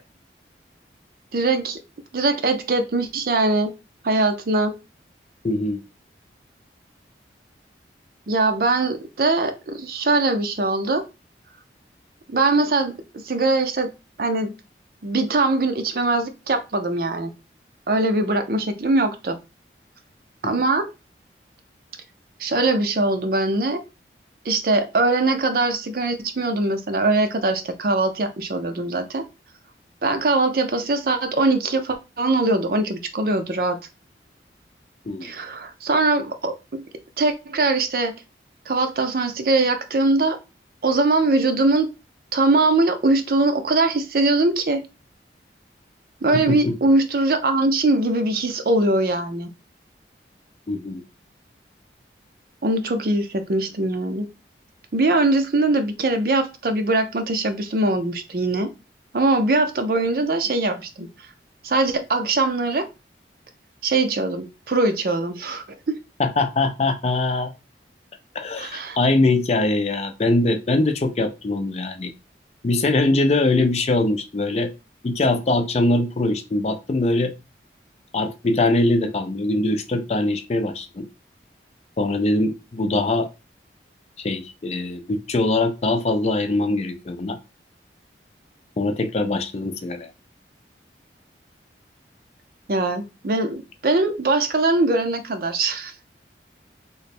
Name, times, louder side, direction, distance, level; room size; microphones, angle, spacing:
voice 1, 1.3-1.8 2.1-3.7 4.0-4.8 8.3-11.0 12.3-13.9 14.2-14.5 15.0-17.3 17.9-19.4 20.4-20.9 22.4-23.8 24.5-29.2 30.0-33.8 35.2-36.8 37.2-38.2 38.7-40.4 40.8-41.9 42.3-44.9 46.2-49.5 52.6-54.3 54.9-58.7 59.1-61.1 61.6-62.9 63.8-65.9 68.6-69.0 92.7-95.9, right 2 dB, 55° right, 0.5 m, -21 dB
voice 2, 5.4-5.8 20.4-20.5 35.1-35.3 46.3-46.8 50.7-51.0 66.2-67.5 68.3-72.1 72.6-74.7 75.0-77.3 78.1-81.1 82.0-83.3 84.2-87.4 88.8-90.1, left 2 dB, 35° left, 0.4 m, -22 dB
3.1 x 2.1 x 4.1 m
head